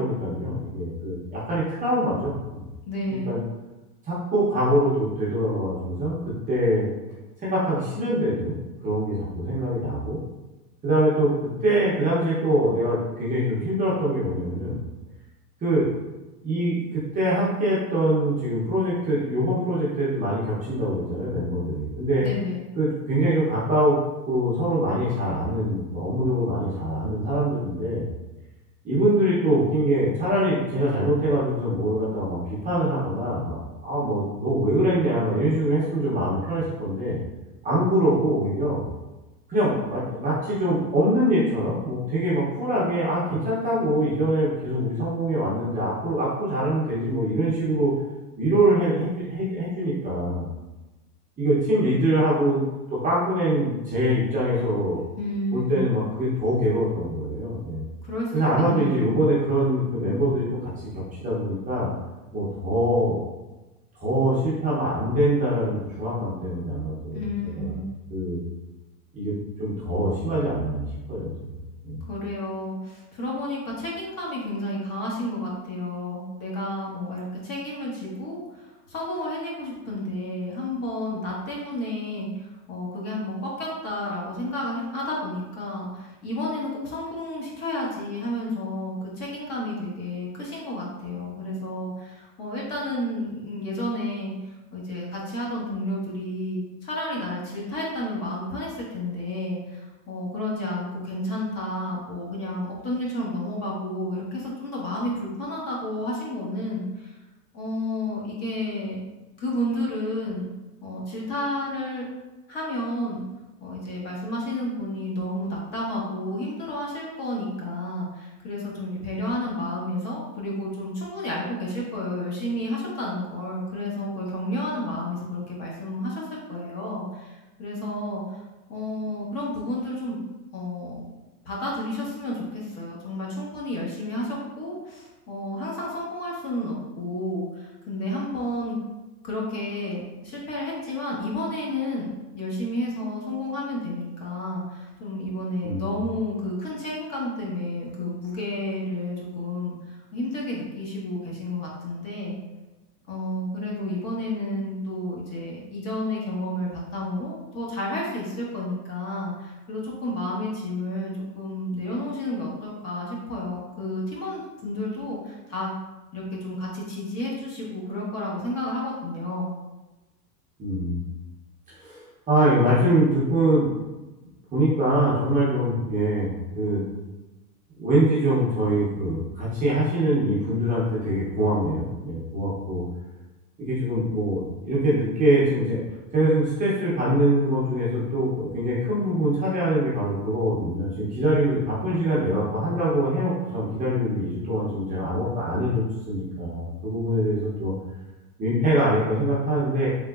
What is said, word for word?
그러니깐요. 예 그 약간의 트라우마죠. 네. 그러니까 자꾸 과거로 도 되돌아가 가지고선 그때 생각하기 싫은데도 그런 게 자꾸 생각이 나고 그다음에 또 그때 그 당시에 또 내가 굉장히 좀 힘들었던 게 뭐냐면은 그 이 그때 함께했던 지금 프로젝트 요번 프로젝트에도 많이 겹친다고 그랬잖아요, 멤버들이. 근데 네네. 그 굉장히 좀 가까웠고 서로 많이 잘 아는 뭐 업무적으로 많이 잘 아는 사람들인데 이분들이 또 웃긴 게 차라리 제가 잘못해 가지고서 뭘 갖다가 막 비판을 하거나 막 "아 뭐 너 왜 그랬냐." 뭐 이런 식으로 했으면 좀 마음이 편했을 건데 안 그러고 오히려 그냥 마 마치 좀 없는 일처럼 뭐 되게 막 쿨하게 "아 괜찮다고. 이전에 계속 우리 성공해 왔는데 앞으로 앞으로 잘하면 되지." 뭐 이런 식으로 위로를 해 해 주 해 해 주니까 이거 팀 리드하고 또 빵꾸낸 제 입장에서 볼 음. 때는 막 그게 더 괴로웠던 거예요. 네. 그럴 그래서 수도 아마도 이제 있겠네요. 요번에 그런 그 멤버들이 또 같이 겹치다 보니까 뭐 더 더 '실패하면 안 된다.'라는 중압감 때문에 아마도 제가 음. 그 이게 좀 더 심하지 않나 싶어요 저는. 네. 그래요. 들어보니까 책임감이 굉장히 강하신 것 같아요. 내가 뭔가 이렇게 책임을 지고 성공을 해내고 싶은데 한번 나 때문에 어 그게 한번 꺾였다라고 생각을 해 하다 보니까 '이번에는 꼭 성공시켜야지.' 하면서 그 책임감이 되게 크신 것 같아요. 그래서 어 일단은 음 예전에 어 이제 같이 하던 동료들이 차라리 나를 질타했다면 마음이 편했을 텐데 어 그러지 않고 "괜찮다." 뭐 그냥 없던 일처럼 넘어가고 이렇게 해서 좀 더 마음이 불편하다고 하신 거는 어 이게 그분들은 어 질타를 하면 어 이제 말씀하시는 분이 너무 낙담하고 힘들어하실 거니까 그래서 좀 이 배려하는 마음에서 그리고 좀 충분히 알고 계실 거예요, 열심히 하셨다는 걸. 그래서 그걸 격려하는 마음에서 그렇게 말씀하셨을 거예요. 그래서 어 그런 부분들을 좀 어 받아들이셨으면 좋겠어요. 정말 충분히 열심히 하셨고 어 항상 성공할 수는 없고 근데 한번 그렇게 실패를 했지만 이번에는 열심히 해서 성공하면 되니까 좀 이번에 음. 너무 그 큰 책임감 때문에 그 무게를 조금 힘들게 느끼시고 계신 것 같은데 어 그래도 이번에는 또 이제 이전의 경험을 바탕으로 더 잘할 수 있을 거니까 그래도 쪼끔 마음의 짐을 쪼끔 내려놓으시는 게 어떨까 싶어요. 그 팀원분들도 다 이렇게 좀 같이 지지해 주시고 그럴 거라고 생각을 하거든요. 음. 아 이 말씀 듣고 보니까 정말 좀 예 그 왠지 좀 저희 그 같이 하시는 이 분들한테 되게 고맙네요. 예 고맙고 이게 지금 뭐 이렇게 늦게 지금 제 제가 지금 스트레스를 받는 것 중에서도 굉장히 큰 부분 차지하는 게 바로 그거거든요. 지금 기다리고 바쁜 시간 내 갖고 한다고 해 놓고선 기다리고 있는데 이 주 동안 지금 제가 아무것도 안 해 줬으니까 그 부분에 대해서 또 민폐가 아닐까 생각하는데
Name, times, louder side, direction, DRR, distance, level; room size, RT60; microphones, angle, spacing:
voice 1, 0.0-2.6 3.1-3.4 4.1-6.2 6.5-6.9 7.4-10.2 10.8-14.8 15.6-15.9 16.4-22.2 22.8-24.0 24.3-28.1 28.8-37.2 37.6-38.9 39.5-47.9 48.4-50.5 51.4-52.6 52.9-55.0 55.5-57.9 58.3-61.9 62.3-63.2 64.0-67.2 67.5-67.7 68.1-68.5 69.1-71.3 71.8-72.0 145.6-146.0 170.6-171.1 171.8-173.7 174.5-176.3 176.6-176.8 177.8-182.8 183.6-185.8 186.1-197.7 198.4-199.9, right 1 dB, 15° right, -8 dB, 0.7 m, -24 dB
voice 2, 2.9-3.4 22.2-22.7 55.1-55.8 58.0-59.2 67.1-67.9 72.1-107.2 107.5-109.0 109.4-110.5 110.8-112.0 112.5-113.2 113.6-127.3 127.6-128.4 128.7-130.2 130.5-131.0 131.4-138.8 139.2-142.1 142.3-152.3 153.1-165.7 166.1-169.5, left 1 dB, 30° left, -4 dB, 1.0 m, -31 dB
3.6 x 3.0 x 2.3 m, 1.1 s
supercardioid pair, 130°, 48 cm